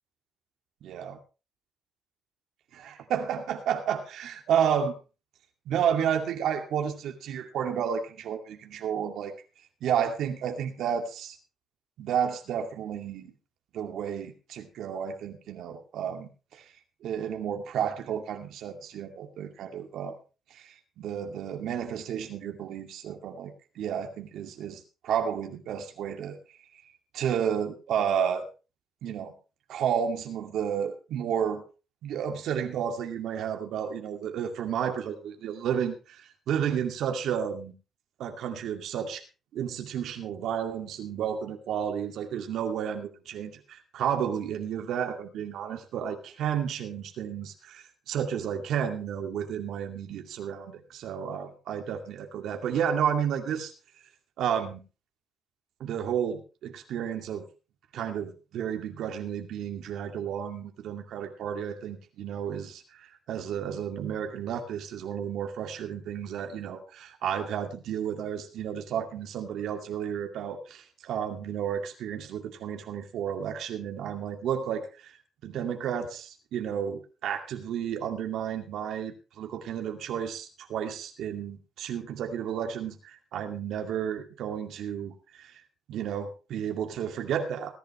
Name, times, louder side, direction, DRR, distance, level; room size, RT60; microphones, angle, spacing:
voice 1, 0.8-1.2 2.8-4.9 5.7-9.3 9.8-11.4 12.0-13.3 13.7-16.6 17.0-20.2 20.5-26.6 27.1-28.4 29.0-29.3 29.7-31.6 32.0-37.7 38.2-39.2 39.5-53.7 54.4-54.8 55.8-57.4 57.9-75.1 75.4-85.6 85.9-87.7, right 8 dB, 80° right, 5 dB, 2.3 m, -32 dB
20.5 x 10.5 x 3.3 m, 0.32 s
cardioid pair, 90°, 0 cm